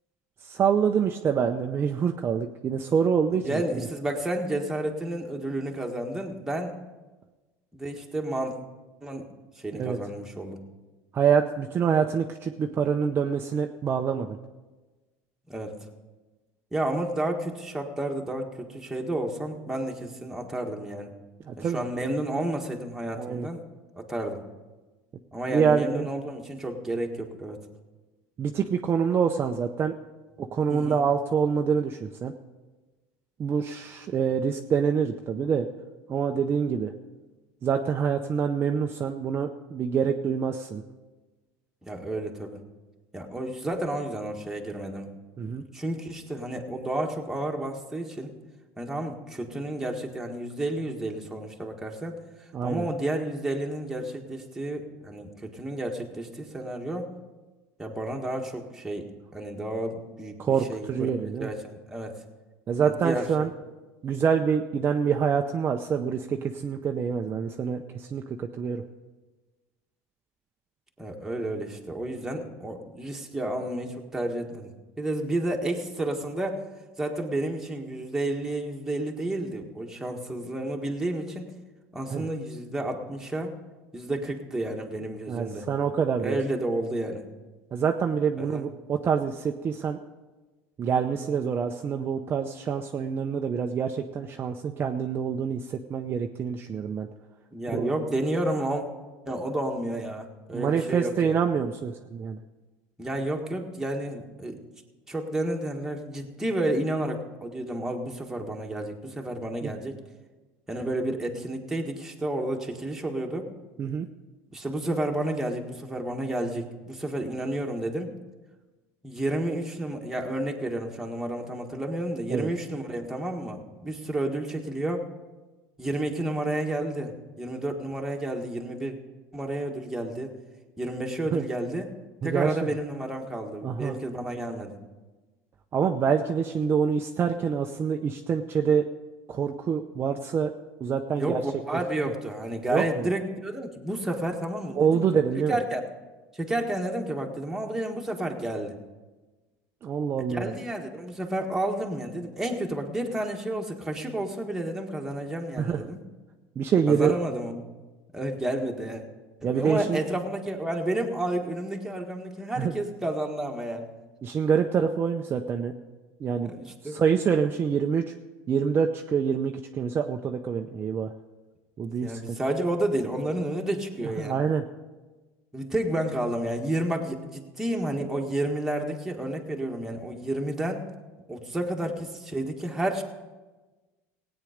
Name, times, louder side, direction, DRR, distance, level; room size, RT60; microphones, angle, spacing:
voice 1, 0.4-3.6 9.8-10.0 11.1-14.4 21.5-21.8 23.2-23.5 25.5-26.1 28.4-30.0 30.4-32.3 33.4-35.7 36.1-36.9 37.6-40.8 45.4-45.6 52.5-52.9 60.4-61.5 62.7-63.5 64.0-68.8 82.1-82.2 85.3-86.4 87.7-90.0 90.8-97.1 97.7-97.9 100.5-102.4 109.6-109.7 113.8-114.1 122.3-122.5 131.3-131.4 132.2-132.7 133.6-134.0 135.7-138.8 139.3-140.5 140.8-141.4 142.7-143.1 144.8-145.6 149.8-150.5 155.6-155.8 156.6-157.1 159.4-160.0 162.6-162.7 164.2-165.7 166.2-166.5 166.8-168.1 168.5-171.1 171.8-172.2 174.2-174.7, right 6 dB, 30° right, 4 dB, 0.7 m, -26 dB
voice 2, 3.3-6.7 7.7-8.5 9.0-9.3 9.5-10.6 15.5-15.7 16.7-21.1 21.6-23.6 24.0-24.4 25.3-27.6 30.7-31.0 41.8-42.6 43.1-45.1 45.5-48.3 48.8-57.1 57.8-62.2 62.8-63.5 71.0-76.6 77.0-81.5 81.9-83.5 83.9-85.7 86.2-87.2 88.4-88.6 97.5-98.8 99.2-101.4 103.0-104.6 105.1-110.0 110.7-113.5 114.5-118.1 119.0-125.1 125.8-128.9 129.3-130.3 130.8-131.9 132.2-134.8 141.2-145.8 146.3-148.8 150.2-156.0 156.9-157.6 158.1-159.0 159.4-163.8 166.4-167.0 172.0-174.4 175.5-180.9 181.3-183.0, right 1 dB, 5° right, 1 dB, 1.6 m, -31 dB
17.0 x 9.1 x 5.1 m, 1.2 s
supercardioid pair, 120°, 7 cm